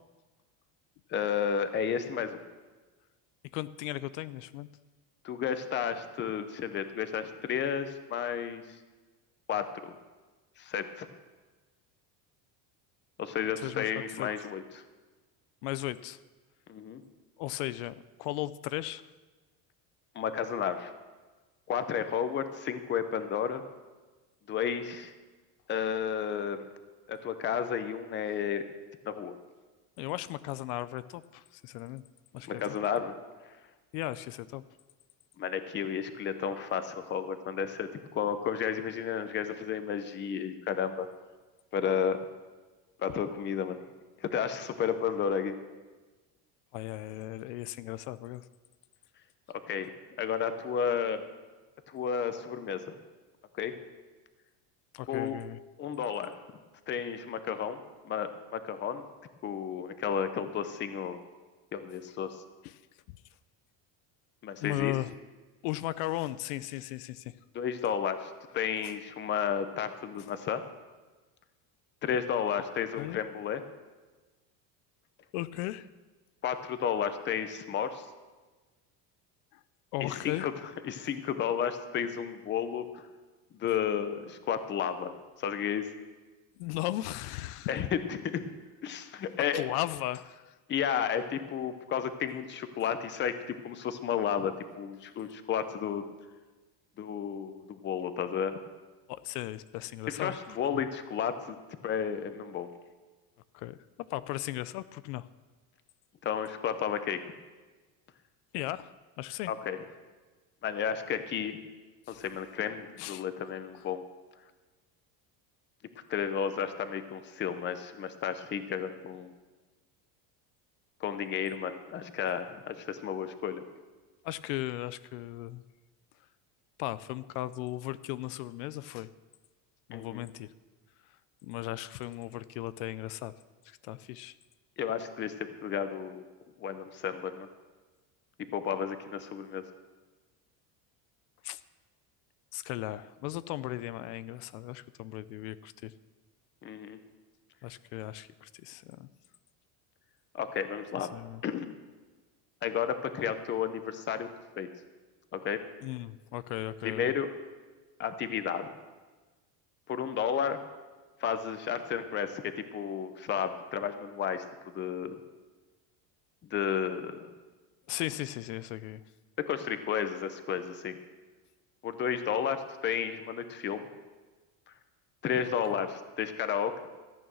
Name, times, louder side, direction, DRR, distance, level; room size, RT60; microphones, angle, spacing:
voice 1, 1.1-2.4 5.2-8.6 9.5-9.9 10.6-11.1 13.2-14.8 16.7-17.0 20.2-20.9 21.7-23.6 24.5-25.1 25.7-26.7 27.1-28.6 29.0-29.3 32.5-33.1 35.4-41.1 41.7-42.2 43.0-43.8 44.2-45.5 49.5-49.9 50.2-51.2 51.9-52.9 53.5-53.7 55.1-55.4 55.8-56.3 56.9-57.8 58.0-59.0 59.4-61.2 61.7-62.3 64.4-64.9 67.5-70.6 72.0-73.6 76.4-78.1 80.0-80.5 80.8-83.0 83.6-85.9 87.7-88.5 88.8-89.7 90.7-96.0 97.0-98.6 100.2-101.6 101.8-102.7 106.2-107.2 109.5-109.8 110.6-111.6 112.1-114.0 116.1-119.3 121.0-123.6 129.9-130.2 134.8-136.2 136.6-137.5 138.5-139.6 146.6-147.0 150.3-151.1 151.4-151.7 152.6-154.3 154.6-154.7 155.3-155.6 156.8-157.3 158.0-158.7 159.9-160.6 161.2-164.4 164.7-165.2 166.5-167.3 169.5-171.0 171.8-173.9 175.2-176.7, left 8 dB, 25° left, 11 dB, 0.7 m, -32 dB
voice 2, 3.5-4.7 13.6-13.9 14.1-14.3 15.6-16.2 17.4-19.0 30.0-32.0 32.3-32.6 33.9-34.6 46.7-48.4 54.9-55.6 62.6-62.8 64.6-65.1 65.6-67.3 68.8-68.9 73.0-73.2 75.3-75.9 79.5-79.6 79.9-80.5 86.6-87.9 89.5-90.5 99.1-100.4 103.5-103.8 104.1-105.3 108.5-109.5 112.1-112.2 113.0-113.2 113.7-113.9 124.2-125.6 126.8-129.1 129.9-130.5 131.4-133.3 133.7-134.3 141.4-141.6 142.5-145.9 147.6-149.1 151.0-151.4 155.8-157.1 167.9-169.0, left 16 dB, 90° left, 16 dB, 0.6 m, -36 dB
14.0 x 8.8 x 6.3 m, 1.3 s
cardioid pair, 160°, 45 cm